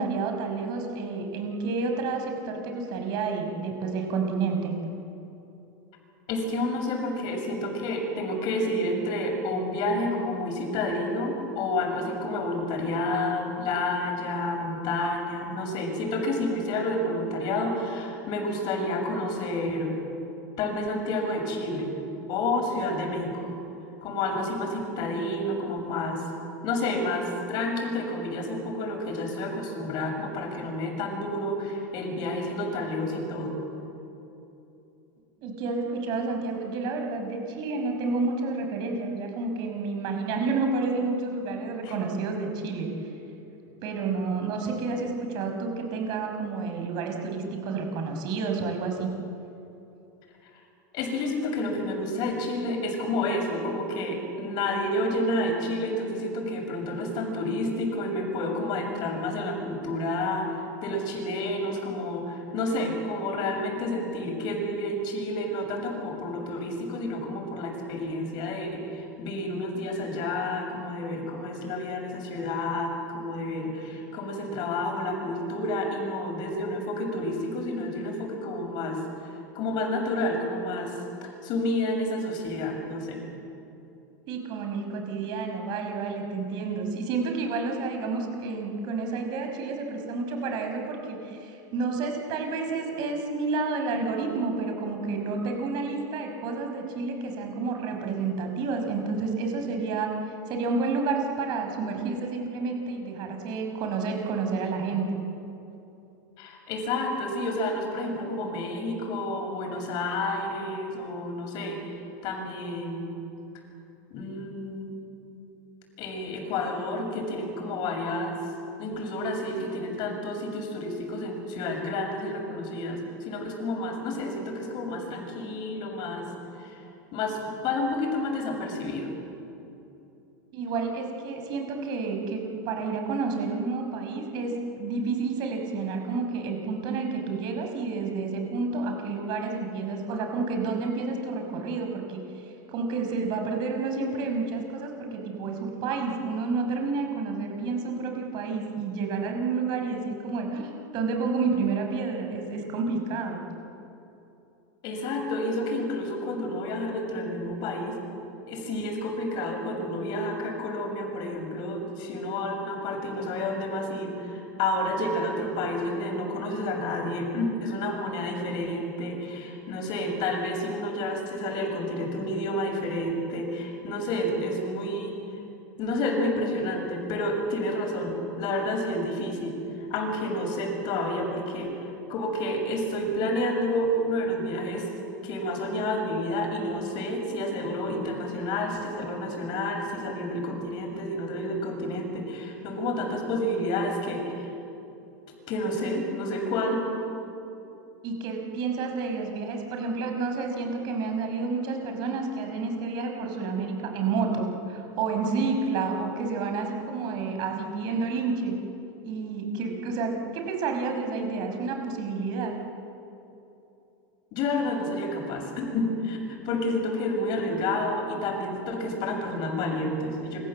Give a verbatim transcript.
Variado tan lejos, eh, ¿en qué otro sector te gustaría de, de, pues, del continente? Es que aún no sé porque siento que tengo que decidir entre o un viaje como muy citadino o algo así como de voluntariado, playa, montaña, no sé. Siento que si yo hiciera lo del voluntariado, me gustaría conocer tal vez Santiago de Chile o Ciudad de México, como algo así más citadino, como más, no sé, más tranqui, entre comillas, un poco a lo que ya estoy acostumbrada, como para que no me dé tan duro el viaje siendo tan lejos y todo. ¿Y qué has escuchado de Santiago? Yo la verdad de Chile no tengo muchas referencias, o sea, como que en mi imaginario no aparecen muchos lugares reconocidos de Chile, pero no, no sé qué has escuchado tú que tenga como de lugares turísticos reconocidos o algo así. Es que yo siento que lo que me gusta de Chile es como eso, como que nadie oye nada de Chile, entonces siento que de pronto no es tan turístico y me puedo como adentrar más en la cultura de los chilenos, como, no sé, como realmente sentir que es vivir en Chile, no tanto como por lo turístico, sino como por la experiencia de vivir unos días allá, como de ver cómo es la vida en esa ciudad, como de ver cómo es el trabajo, la cultura, y no desde un enfoque turístico, sino desde un enfoque como más como más natural, como más sumida en esa sociedad, no sé. Sí, como en el cotidiano, vale, vale, te entiendo. Sí, siento que igual, o sea, digamos, en- con esa idea Chile se presta mucho para eso porque no sé si tal vez es, es mi lado del algoritmo, pero como que no tengo una lista de cosas de Chile que sean como representativas. Entonces, eso sería, sería un buen lugar para sumergirse simplemente y dejarse conocer y conocer a la gente. Exacto, sí, o sea, no es por ejemplo como México, Buenos Aires o no sé, también mm, eh, Ecuador, que tienen como varias, incluso Brasil, que tienen tantos sitios turísticos en ciudades grandes y reconocidas, sino que es como más, no sé, siento que es como más tranquilo, más, más, pasa un poquito más desapercibido. Igual es que siento que, que para ir a conocer un nuevo país es difícil seleccionar como que el punto en el que tú llegas y desde ese punto a qué lugares empiezas, o sea, como que dónde empiezas tu recorrido, porque como que se va a perder uno siempre de muchas cosas porque tipo es un país, uno no termina de conocer bien su propio país y llegar a algún lugar y decir como, de, "Ah, ¿dónde pongo mi primera piedra?" Es, es complicado. Exacto, y eso que incluso cuando uno viaja dentro del mismo país, eh, sí es complicado cuando uno viaja acá en Colombia, por ejemplo, si uno va a alguna parte y no sabe a dónde más ir, ahora llegar a otro país donde no conoces a nadie, es una moneda diferente, no sé, tal vez si uno ya se sale del continente un idioma diferente, no sé, es, es muy, no sé, es muy impresionante, pero tienes razón, la verdad sí es difícil, aunque no sé todavía porque como que estoy planeando uno de los viajes que más soñaba en mi vida y no sé si hacerlo internacional, si hacerlo nacional, si salir del continente, si no salir del continente. Son como tantas posibilidades que, que no sé, no sé cuál. ¿Y qué piensas de los viajes? Por ejemplo, no sé, siento que me han salido muchas personas que hacen este viaje por Sudamérica en moto o en cicla o que se van así como de así pidiendo linche. Y que, o sea, ¿qué pensarías de esa idea? ¿Es una posibilidad? Yo la verdad no sería capaz, porque siento que es muy arriesgado y también siento que es para personas valientes.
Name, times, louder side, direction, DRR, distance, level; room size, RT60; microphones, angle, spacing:
voice 1, 0.0-4.7 35.4-42.9 43.8-49.1 84.3-100.1 100.5-105.2 130.5-153.4 198.0-208.6 209.0-212.5, right 4 dB, 45° right, 3 dB, 5.6 m, -30 dB
voice 2, 6.3-19.9 20.6-21.9 22.3-23.5 24.0-26.2 26.6-33.6 41.8-41.9 50.9-79.3 79.5-81.0 81.4-83.2 106.4-112.0 112.2-113.1 114.1-114.9 116.0-118.4 118.8-123.0 123.3-126.3 126.6-126.8 127.1-129.1 154.8-158.0 158.5-175.4 175.8-184.9 185.2-194.5 195.5-196.8 214.3-216.2 216.4-220.4, left 1 dB, 45° left, 3 dB, 7.0 m, -30 dB
28.5 x 25.0 x 7.7 m, 2.8 s
supercardioid pair, 145°, 10 cm